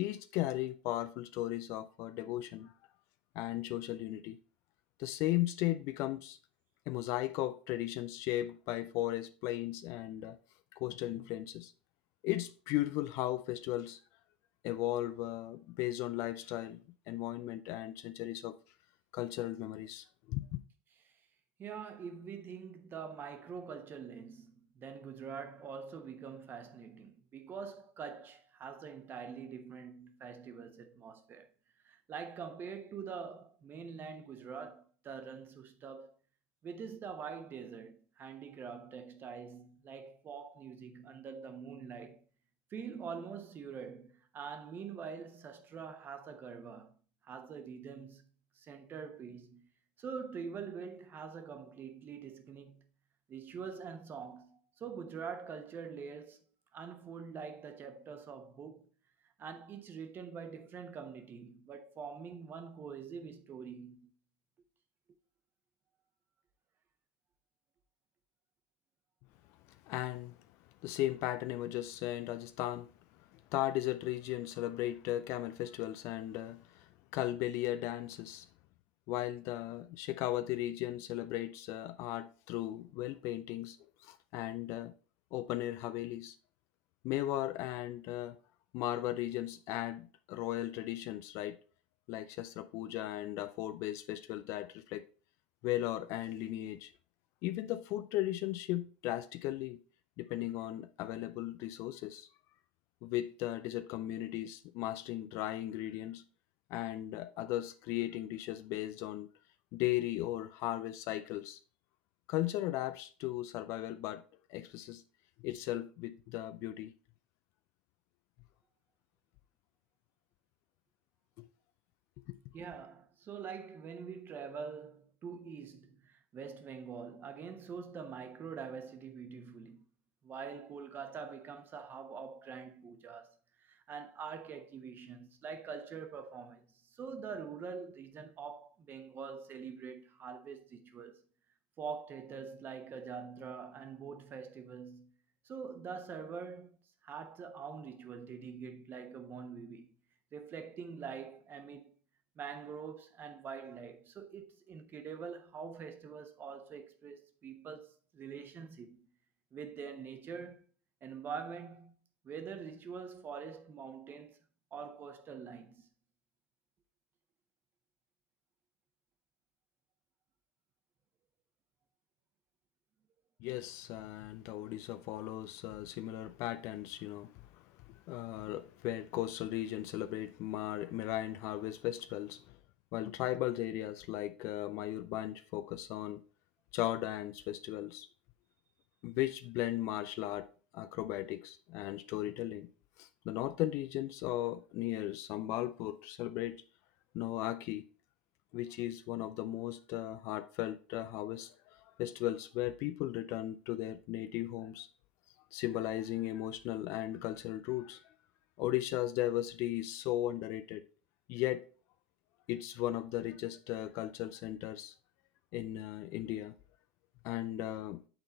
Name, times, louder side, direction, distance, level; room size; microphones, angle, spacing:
voice 1, 0.0-2.7 3.4-4.4 5.0-6.4 6.9-10.4 10.7-11.7 12.2-14.0 14.6-18.6 19.1-20.6 69.9-70.4 70.8-72.9 73.5-78.5 79.1-84.9 85.3-86.4 87.0-88.4 88.7-91.6 92.1-95.0 95.6-96.9 97.4-99.8 100.2-102.3 103.0-106.2 106.7-109.3 109.7-111.6 112.3-114.2 114.5-115.0 115.4-116.9 121.4-121.5 122.3-122.4 173.4-177.3 177.9-182.4 182.9-186.2 186.7-188.1 189.0-190.5 190.7-192.7 193.0-196.6 197.1-197.8 198.5-204.9 205.5-208.0 208.6-210.8 211.3-211.6 212.5-214.9 215.5-216.5 217.2-218.0, left 15 dB, 55° left, 0.5 m, -36 dB
voice 2, 21.6-31.5 31.8-36.1 36.6-42.2 42.7-46.9 47.2-48.2 48.5-49.7 50.0-52.8 53.3-58.9 59.4-64.1 122.5-129.8 130.2-141.2 141.8-145.1 145.4-149.9 150.3-151.9 152.4-159.1 159.5-160.6 161.0-162.0 162.2-164.4 164.7-165.9, right 6 dB, 40° right, 1.1 m, -45 dB
8.8 x 3.8 x 4.0 m
hypercardioid pair, 75°, 6 cm